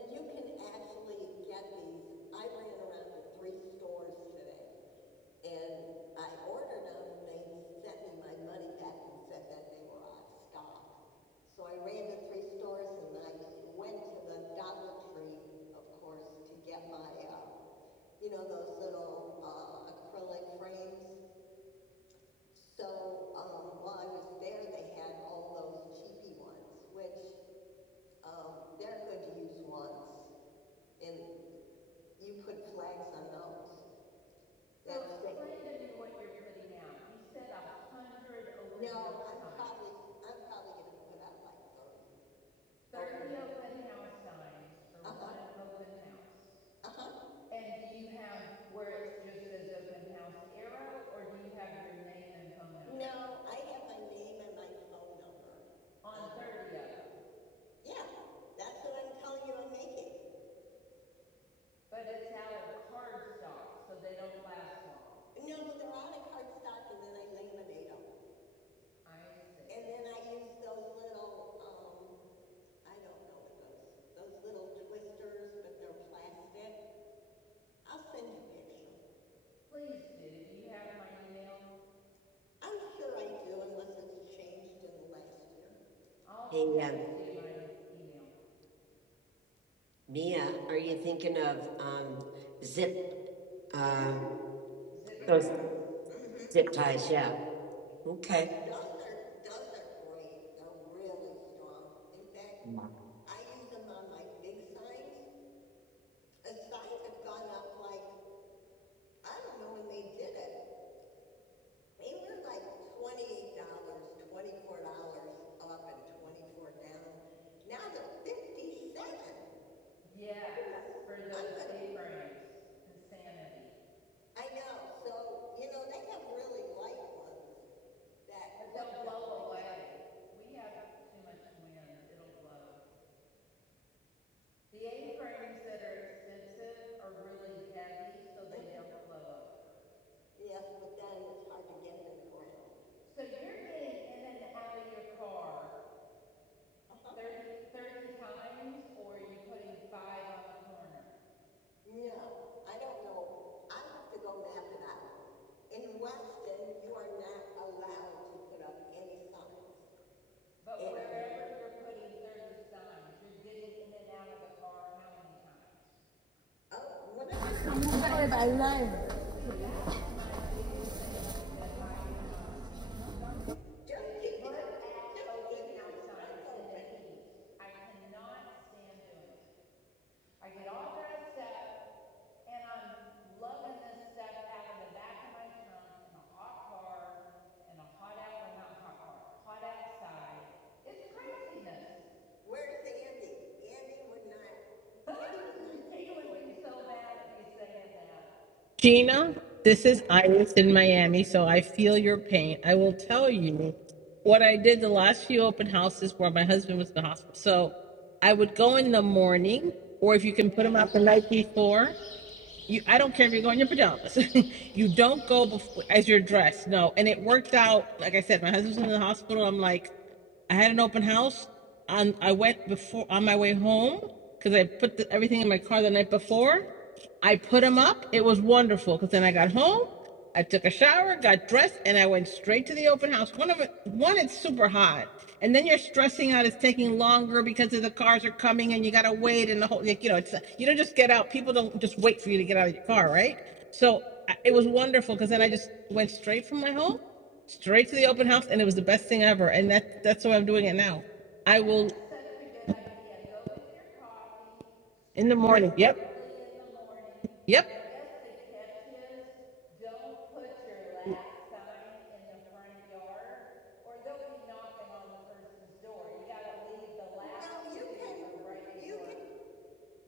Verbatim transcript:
You can actually get these. I ran around to three stores today, and I ordered them, and they sent me my money back and said that they were out of stock. So I ran to three stores, and I went to the Dollar Tree, of course, to get my, uh, you know, those little uh, acrylic frames. So um, while I was there, they had all those cheapy ones, which um, they're good to use once, and you put flags on those. That's so explain to me what you're putting out. You said a hundred original. No, I'm signs. probably I'm probably going to put out like thirty. Thirty open house signs for uh-huh. one open house. Uh huh. And do you have where it just says open house arrow, or do you have your name and phone number? No, I have my name and my phone number. On thirty of them? Yeah, that's what I'm telling you I'm making. But it's out of card stock, so they don't last long. No, they're out of card stock, and then I laminate them. I see. And then I use those little, um, I don't know what those, those little twisters, but they're plastic. I'll send you a picture. Please do. Do you have my email? I'm sure I do, unless it's changed in the last year. I'll hey, um, see my email. Mia, are you thinking of um, zip, uh, zip those mm-hmm. zip ties? Yeah. Okay. Those are, those are great. They're really strong. In fact, mm-hmm. I use them on my big signs. The signs have gone up like, I don't know when they did it. They were like twenty-eight dollars, twenty-four dollars up and twenty-four dollars down. Now they're fifty-seven dollars. Yeah, for those A-frames, insanity. I know. So, you know, they have really light ones that don't blow away. We have too much wind, it'll blow. The A-frames that are expensive are really heavy, so they don't blow over. Yes, but then it's hard to get in the ground. So you're getting in and out of your car uh-huh. thirty, thirty times, or are you putting five on the corner? No, I don't know. I have to go map it out. In Weston, you are not allowed to put up any signs. But and wherever you're putting thirty signs, you're getting in and out of the car how many times? Oh, whatever. Gina, this is Iris in Miami, so I feel your pain. I will tell you what I did the last few open houses where my husband was in the hospital. So I would go in the morning, or if you can put them out the night before. You, I don't care if you're going in your pajamas. You don't go before, as you're dressed. No. And it worked out. Like I said, my husband's in the hospital. I'm like, I had an open house. On, I went before on my way home because I put the, everything in my car the night before. I put them up. It was wonderful because then I got home, I took a shower, got dressed, and I went straight to the open house. One of it, one, it's super hot, and then you're stressing out. It's taking longer because of the cars are coming, and you gotta wait, and the whole, like, you know, it's you don't just get out. People don't just wait for you to get out of your car, right? So it was wonderful because then I just went straight from my home, straight to the open house, and it was the best thing ever. And that that's why I'm doing it now. I will in the morning. Yep. Yep. Don't put your last sign in the front yard, or they'll be knocking on the person's door. You gotta leave the last. No, you can. Right you can.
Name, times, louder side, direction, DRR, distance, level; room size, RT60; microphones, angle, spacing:
voice 1, 0.0-2.1 2.3-4.7 5.4-5.9 6.2-7.5 7.8-10.8 11.5-15.4 15.7-17.5 18.2-21.2 22.5-27.4 28.2-30.3 31.0-31.4 32.2-33.8 34.8-35.3 38.7-42.2 42.9-43.4 45.0-45.4 46.8-47.1 48.3-48.5 52.9-55.6 56.1-56.5 57.8-58.1 58.6-60.1 65.4-68.0 69.7-72.1 72.8-73.8 74.1-76.7 77.8-79.0 82.6-85.7 88.9-89.0 93.9-94.4 95.2-95.5 96.1-96.5 98.5-102.5 103.3-105.2 106.4-108.0 109.2-110.6 112.0-117.2 117.6-119.5 120.6-120.9 121.3-121.8 124.3-127.5 128.3-129.7 138.5-138.8 140.3-142.8 146.9-147.2 151.8-153.3 153.7-155.1 155.7-159.7 160.8-161.2 166.7-169.3 173.9-174.6 175.1-177.0 192.4-194.6 194.9-195.8 196.2-196.4 267.2-268.3 268.8-269.1, left 2 dB, 75° left, 1 dB, 5.7 m, -47 dB
voice 2, 34.8-39.1 39.4-39.7 42.9-46.6 47.5-53.0 56.0-57.2 61.9-65.1 69.1-69.8 79.7-81.7 86.2-88.3 94.9-95.6 120.0-120.6 121.1-122.6 122.8-123.7 128.6-130.0 130.3-132.8 134.7-139.7 143.1-145.7 147.2-151.1 160.6-166.0 169.4-173.4 174.0-174.1 174.4-179.4 180.1-181.7 182.5-187.2 187.6-190.4 190.8-191.9 195.1-198.3 199.8-200.1 203.1-203.2 210.2-211.0 212.5-213.0 251.6-254.7 254.9-257.3 257.6-259.3 259.8-263.5 263.8-267.5 267.7-269.1, left 1 dB, 15° left, -4 dB, 6.0 m, -48 dB
voice 3, 86.5-87.0 90.1-92.2 92.6-92.9 93.7-94.2 95.3-95.4 96.5-97.4 98.0-98.5 102.7-102.9, right 5 dB, 75° right, 5 dB, 1.9 m, -31 dB
sound 1, 167.3-173.5, right 2 dB, 25° right, 1.2 m, -34 dB
voice 4, 198.8-203.7 204.2-207.7 208.2-209.7 210.0-211.9 212.7-219.8 220.5-221.4 221.9-224.1 224.4-226.7 227.2-229.9 230.3-235.1 235.4-243.3 243.7-244.0 244.3-247.0 247.6-251.0 251.5-251.9 255.2-255.9 257.5-257.6 261.1-261.2, right 6 dB, 40° right, 20 dB, 0.4 m, -24 dB
sound 2, 210.7-215.9, left 2 dB, 40° left, 5.3 m, -47 dB
29.5 x 26.0 x 5.5 m, 2.8 s
cardioid pair, 75°, 19 cm